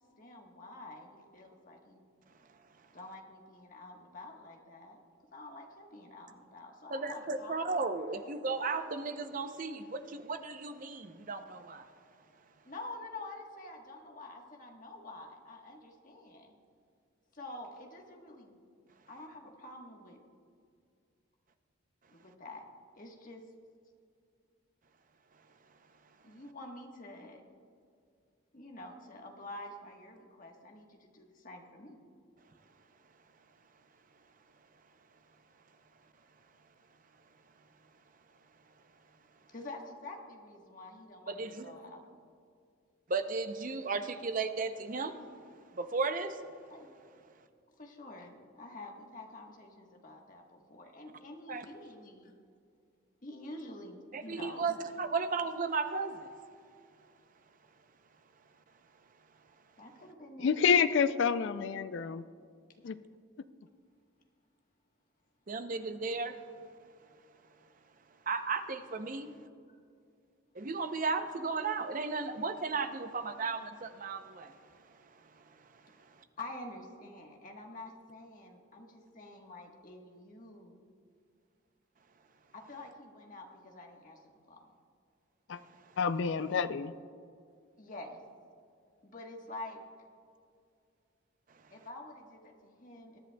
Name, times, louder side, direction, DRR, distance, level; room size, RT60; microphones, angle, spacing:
voice 1, 0.2-2.0 2.9-5.0 5.3-7.6 12.6-16.5 17.3-18.6 19.1-20.2 22.1-22.6 23.0-23.4 26.2-27.4 28.5-32.0 39.5-42.0 46.7-46.9 47.8-52.3 53.2-54.7 59.8-60.6 76.4-80.8 82.5-84.2 84.5-84.7 87.8-88.2 89.0-89.9 91.7-93.2, left 2 dB, 40° left, 1 dB, 1.3 m, -48 dB
voice 2, 6.9-11.9 41.3-41.7 43.1-45.1 45.7-46.4 51.5-51.7 54.1-56.3 65.5-66.3 68.3-69.3 70.6-74.5, right 4 dB, 40° right, 8 dB, 0.6 m, -35 dB
voice 3, 60.4-62.2 62.8-63.0 85.5-85.6 86.0-86.9, left 6 dB, 60° left, 13 dB, 0.3 m, -28 dB
22.0 x 10.5 x 2.3 m, 2.3 s
head